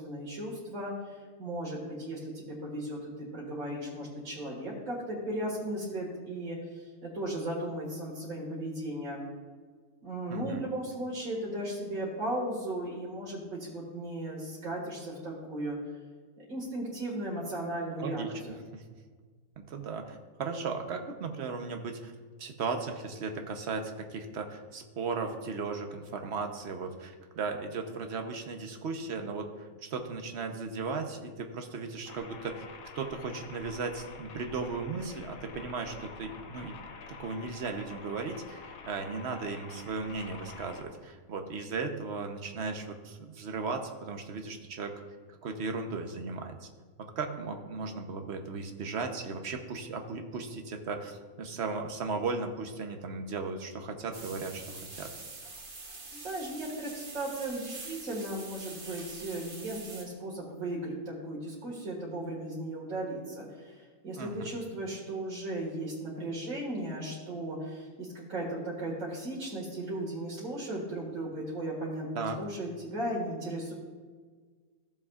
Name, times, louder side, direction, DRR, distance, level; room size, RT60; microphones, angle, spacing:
voice 1, 0.0-3.0 3.3-9.3 10.0-15.8 16.4-18.6 56.1-73.7, right 1 dB, 70° right, -6 dB, 2.4 m, -36 dB
voice 2, 10.3-10.6 18.0-18.3 18.7-18.8 19.6-22.1 22.4-32.7 32.9-36.8 37.1-44.9 45.4-46.7 47.0-55.1 64.2-64.5 72.1-72.4, right 4 dB, 55° right, 5 dB, 1.1 m, -36 dB
sound 1, 32.1-40.8, left 5 dB, 80° left, 1.3 m, -47 dB
sound 2, 54.1-60.1, right 3 dB, 85° right, 2.0 m, -45 dB
14.5 x 7.3 x 2.4 m, 1.5 s
omnidirectional pair, 1.5 m